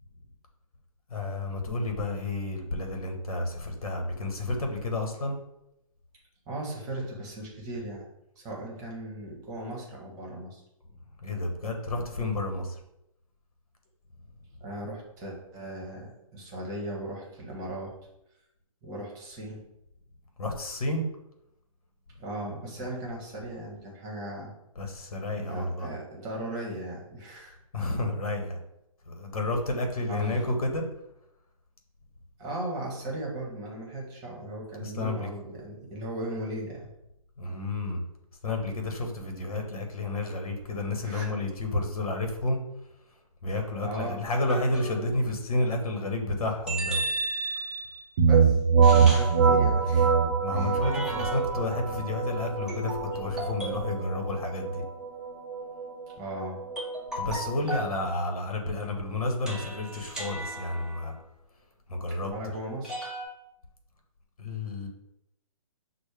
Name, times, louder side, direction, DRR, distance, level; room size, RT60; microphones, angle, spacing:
voice 1, 1.1-5.4 11.2-12.8 20.4-21.0 22.8-22.9 24.8-25.9 27.7-28.6 29.1-30.8 34.8-35.3 37.4-38.0 38.4-42.6 43.4-47.0 50.4-54.8 57.2-61.1 61.9-62.6 64.4-64.9, left 2 dB, 70° left, 3 dB, 1.0 m, -31 dB
voice 2, 6.5-8.1 8.4-10.6 14.6-17.9 18.8-19.6 22.2-24.5 25.4-27.6 30.1-30.5 32.4-36.9 41.0-41.2 43.8-44.2 48.2-48.6 48.8-50.1 50.5-50.8 56.2-56.6 62.1-63.0, right 1 dB, 20° right, -2 dB, 1.1 m, -37 dB
sound 1, 44.5-45.1 46.7-48.0 48.8-49.4 50.8-51.6 52.7-53.9 56.8-58.0 59.5-61.2 62.8-63.3, right 2 dB, 5° right, 0.7 m, -35 dB
sound 2, 48.2-57.8, right 6 dB, 35° right, 0.8 m, -24 dB
6.1 x 2.1 x 3.3 m, 0.84 s
hypercardioid pair, 140°, 19 cm